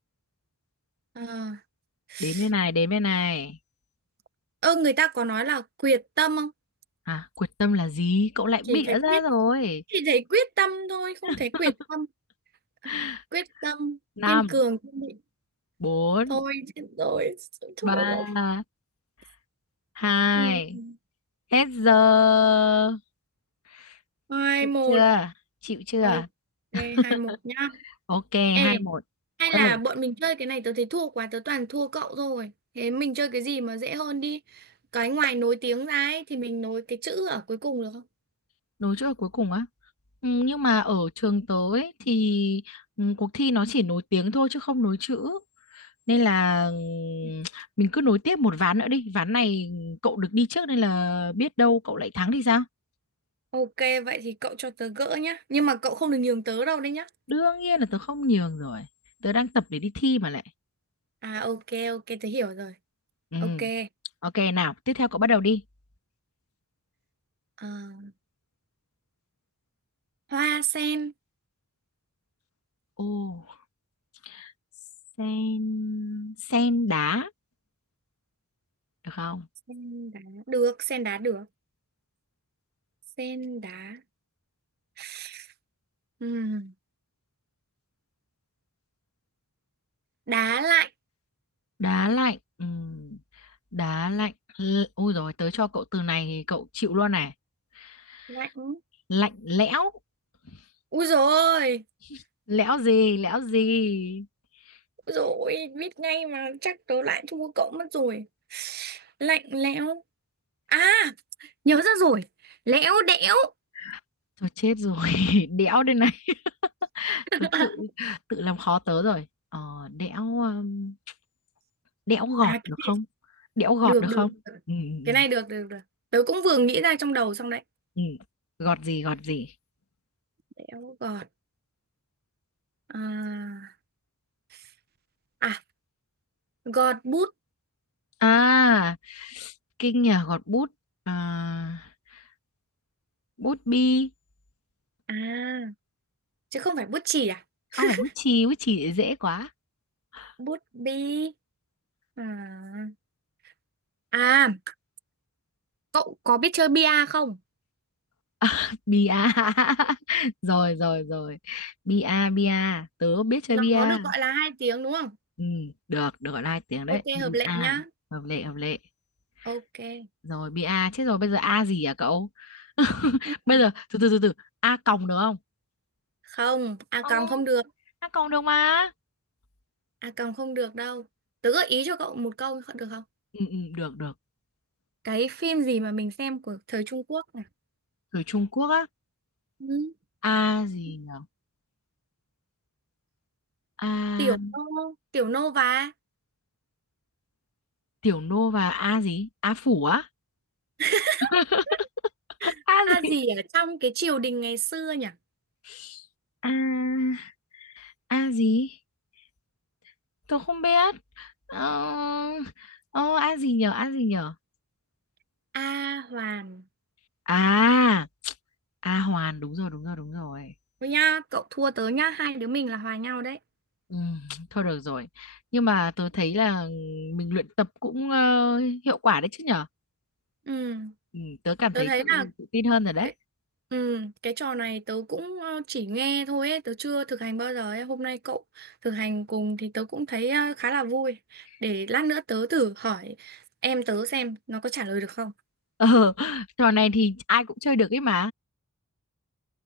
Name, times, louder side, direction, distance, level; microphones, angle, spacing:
voice 1, 1.2-1.6 2.1-2.5 4.6-6.5 8.7-9.2 9.9-12.1 12.8-13.0 13.3-14.0 14.2-15.2 16.3-18.2 20.3-21.0 24.3-25.0 26.0-26.2 26.7-27.8 28.5-28.8 29.4-34.6 34.9-38.0 47.2-47.3 53.5-57.1 61.2-62.7 63.4-63.9 67.6-68.1 70.3-71.1 79.7-81.5 83.2-84.0 85.0-85.5 86.2-86.7 90.3-90.9 98.3-98.8 100.9-101.8 105.1-110.0 110.7-111.1 111.4-113.5 117.3-117.7 122.4-122.9 123.8-124.6 125.1-125.8 126.1-127.6 130.7-131.3 132.9-133.7 135.4-135.6 136.7-137.3 145.1-145.7 146.5-147.4 147.7-148.1 150.4-151.3 152.2-152.9 154.1-154.7 155.9-157.4 163.5-165.2 166.9-167.9 169.4-170.1 173.3-173.6 176.3-177.6 180.0-181.1 181.4-183.0 185.0-187.4 189.6-189.9 194.2-195.9 200.8-201.3 201.7-201.8 202.4-202.5 202.9-205.1 215.5-216.6 220.8-223.4 230.5-230.9 231.7-232.3 233.7-245.3, right 5 dB, 45° right, 0.8 m, -27 dB
voice 2, 2.2-3.6 7.1-9.8 11.2-11.4 12.8-13.2 14.2-14.6 15.8-16.4 17.8-18.6 20.0-20.8 21.5-23.0 23.7-23.9 24.6-25.3 25.6-26.3 26.7-27.4 28.1-29.0 29.5-29.8 38.8-39.7 40.2-45.4 45.7-52.6 57.3-58.9 59.2-60.4 63.3-63.7 64.2-65.6 73.0-73.4 74.2-74.5 75.2-77.3 79.0-79.5 91.8-93.2 93.7-97.3 97.8-98.5 99.1-99.9 102.5-104.3 113.9-114.0 114.4-116.4 116.9-119.3 119.5-120.9 122.1-123.0 123.6-124.3 124.7-125.2 128.0-128.2 128.6-129.5 138.2-139.5 139.8-140.7 141.1-141.9 143.4-144.1 147.8-149.5 150.1-150.3 158.4-164.1 165.4-167.8 168.1-168.8 169.4-169.5 170.2-174.3 174.6-175.4 177.0-177.4 178.1-178.9 183.3-184.1 188.1-188.9 190.2-191.2 193.8-194.5 198.0-200.1 201.3-201.6 202.4-203.1 205.7-206.0 206.4-207.3 207.6-208.8 210.3-214.3 217.3-218.3 218.8-220.5 223.9-229.7 231.1-233.1 245.8-248.3, left 4 dB, 85° left, 1.8 m, -24 dB
head